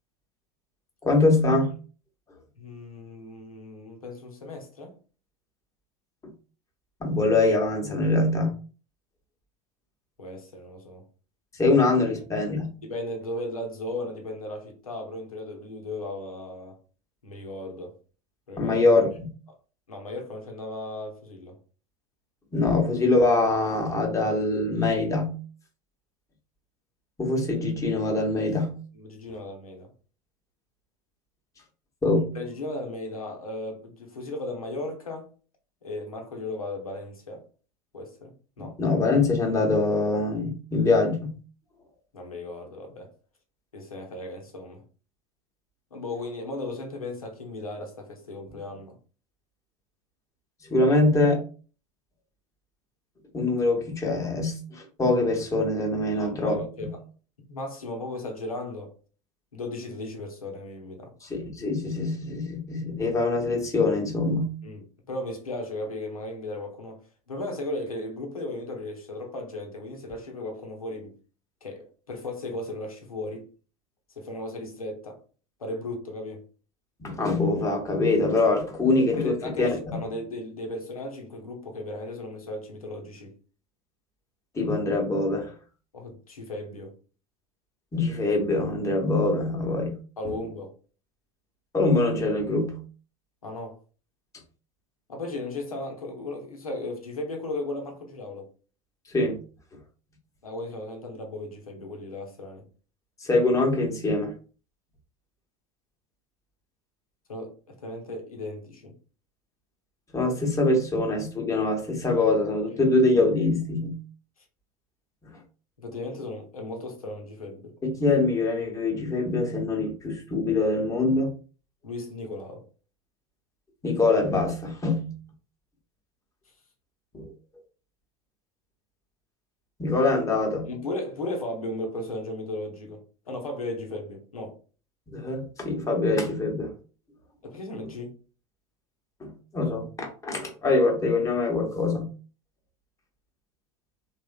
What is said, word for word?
Quanto sta? Mm, penso un semestre? A quello lì avanzano in realtà. Può essere, non lo so. Se un anno li spende. Dipende dove la zona, dipende dalla città, però in teoria lui doveva, non mi ricordo. A Probabilmente... Maiorca. No, a Mallorca non ci andava al Fusillo. No, Fusillo va ad Almeida. O forse Gigino va ad Almeida. Gigino ad Almeida. Oh. Per Gigino ad Almeida, eh, Fusillo va da Mallorca e Marco Glielo va da Valencia. Può essere? No, No, Valencia ci è andato in viaggio. non mi ricordo, vabbè. Che se ne frega, insomma. Boh, quindi, mo devo sempre pensare a chi invitare a sta festa di compleanno. Sicuramente un numero più, cioè s- poche persone, secondo me, non Ok, ok, troppe. ma massimo, poco esagerando, dodici tredici persone mi invitano. Sì, sì, sì, sì, sì, sì, sì, sì, sì. Devi fare una selezione, insomma. Mm. Però mi spiace capire che magari invitare qualcuno. Il problema, sai qual è? Che il gruppo di voluntari c'è troppa gente, quindi se lasci poi qualcuno fuori, che per forza di cose lo lasci fuori, se fai una cosa ristretta, pare brutto, capito? Ah, boh, fa, ho capito, però alcuni che Anche tu se, anche se ci effettivamente, stanno dei, dei- dei personaggi in quel gruppo che veramente sono personaggi mitologici, tipo Andrea Bove, o Cifebbio, Gifebbio, Andrea Bove, ma poi. Palumbo, Colombo non c'è nel gruppo. ah no. Ma poi c'è- non c'è stato anche quello, sai, Cifebbio è quello che guarda Marco Giraulo. Sì, Ah, quelli sono sempre Andrea Bove e Cifebbio, quelli là strani. seguono anche insieme. Sono esattamente identici. Sono la stessa persona e studiano la stessa cosa, sono tutti e due degli autistici. Effettivamente sono, è molto strano Cifebbio. E chi è il migliore amico di Gifebbio se non il più stupido del mondo? Luis Nicolao. Nicola e basta. Nicola è andato. Pure, pure Fabio è un bel personaggio mitologico. Ah no, Fabio è Gifebbio. No. Eh, Sì, Fabio è Gifebbio. E perché siamo G? Non lo so. Ah, riporta di cognome è qualcosa.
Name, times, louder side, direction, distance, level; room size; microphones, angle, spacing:
voice 1, 1.0-1.7 7.0-8.5 11.6-12.7 18.6-19.3 22.5-25.4 27.2-28.8 32.0-32.3 38.6-41.3 50.7-51.4 53.3-56.9 61.2-64.6 77.0-80.0 84.5-85.5 87.9-90.0 91.7-92.8 99.1-99.4 103.2-104.3 110.1-114.0 115.2-115.3 117.8-121.3 123.8-125.2 127.1-127.3 129.8-130.7 135.1-136.7 139.2-142.1, left 2 dB, 15° left, 1.0 m, -24 dB
voice 2, 2.6-4.9 10.2-11.0 11.7-11.8 12.1-12.2 12.8-16.8 17.2-18.0 18.5-18.8 19.9-21.6 28.9-29.9 32.1-35.3 35.8-37.4 37.9-38.8 42.1-43.1 43.7-44.8 45.9-49.0 56.1-57.0 57.5-59.0 59.5-61.1 64.6-67.0 67.3-71.1 71.6-73.5 74.2-75.2 75.6-76.4 79.2-83.3 85.9-87.0 90.2-90.7 93.4-93.8 95.1-98.5 100.4-102.6 107.3-108.9 115.8-117.7 121.8-122.6 130.7-134.6 137.4-138.2, left 2 dB, 85° left, 0.8 m, -36 dB
3.3 x 2.4 x 2.2 m
figure-of-eight pair, 80°, 18 cm